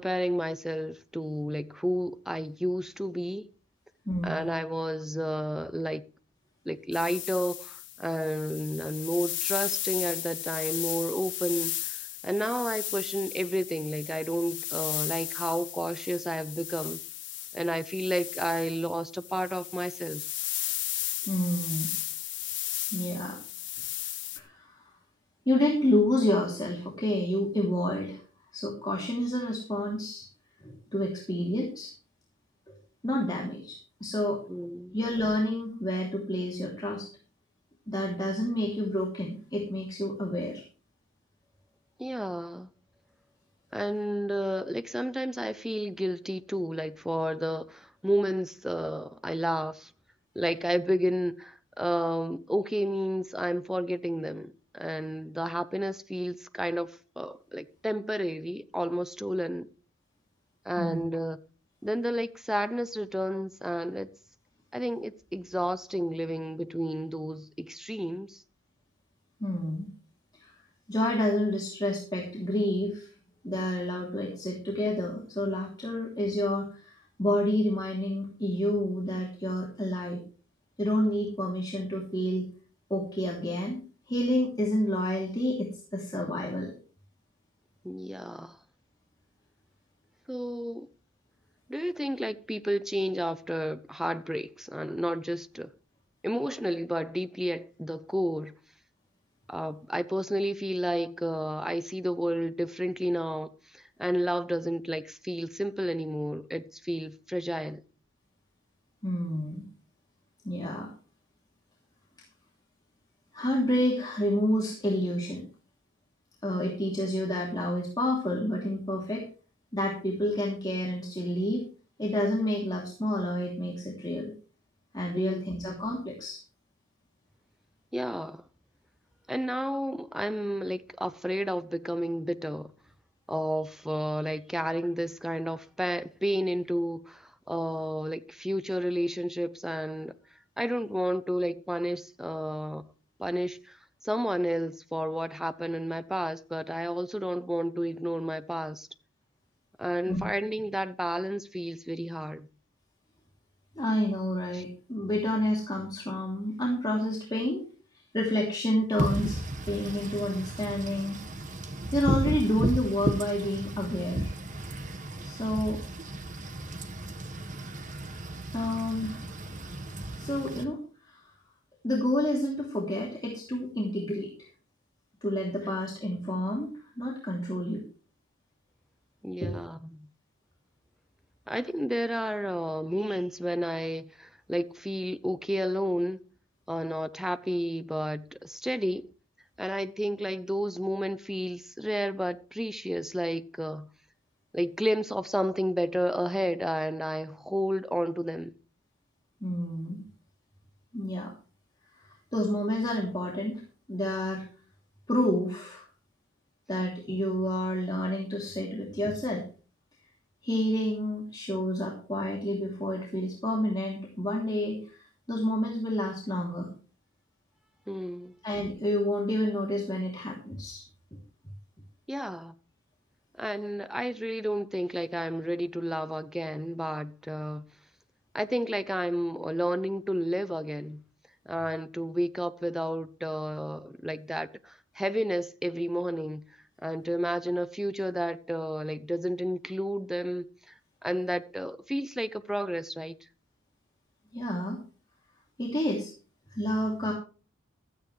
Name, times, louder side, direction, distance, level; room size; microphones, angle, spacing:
voice 1, 0.0-3.5 4.2-6.0 6.7-17.0 17.5-20.2 34.5-35.0 42.0-42.7 43.7-49.9 50.3-59.7 60.6-61.4 61.8-64.1 64.7-68.4 87.8-88.6 90.3-90.9 91.7-95.7 96.2-98.6 99.5-107.8 125.2-125.6 127.9-128.4 129.3-132.7 133.3-140.1 140.6-142.9 143.2-143.8 144.0-148.9 149.8-152.5 154.5-154.6 179.2-180.1 181.5-186.2 186.7-189.1 189.6-193.9 194.5-198.5 217.9-218.3 222.1-222.6 223.4-227.7 228.3-231.0 231.5-236.4 236.8-240.7 241.0-243.2, equal, ahead, 0.6 m, -31 dB
voice 2, 4.1-4.5 12.3-12.5 21.2-21.9 22.9-23.4 24.4-24.9 25.5-28.2 28.5-30.3 30.6-31.9 32.7-32.8 33.0-34.4 34.9-37.1 37.9-40.6 60.8-61.0 69.4-69.9 70.4-70.5 70.9-73.1 73.4-80.2 80.8-82.5 82.9-83.8 84.1-86.7 109.0-109.6 110.4-110.9 113.3-115.4 116.4-119.2 119.7-121.6 122.0-124.3 124.9-126.4 150.1-150.2 153.7-157.6 158.1-161.2 161.9-164.3 165.2-165.8 168.5-169.2 170.2-171.3 171.8-174.3 175.2-177.8 179.4-179.6 199.4-200.0 200.9-201.3 202.0-203.6 203.9-204.4 205.1-205.9 206.7-209.4 210.4-216.7 218.4-220.8 244.3-244.8 245.6-246.1 246.5-247.1, left 1 dB, 20° left, 2.9 m, -29 dB
sound 1, 6.9-24.4, left 14 dB, 55° left, 1.6 m, -35 dB
Wind / Rain, 159.0-170.6, right 1 dB, 35° right, 1.4 m, -34 dB
16.0 x 13.0 x 3.3 m
head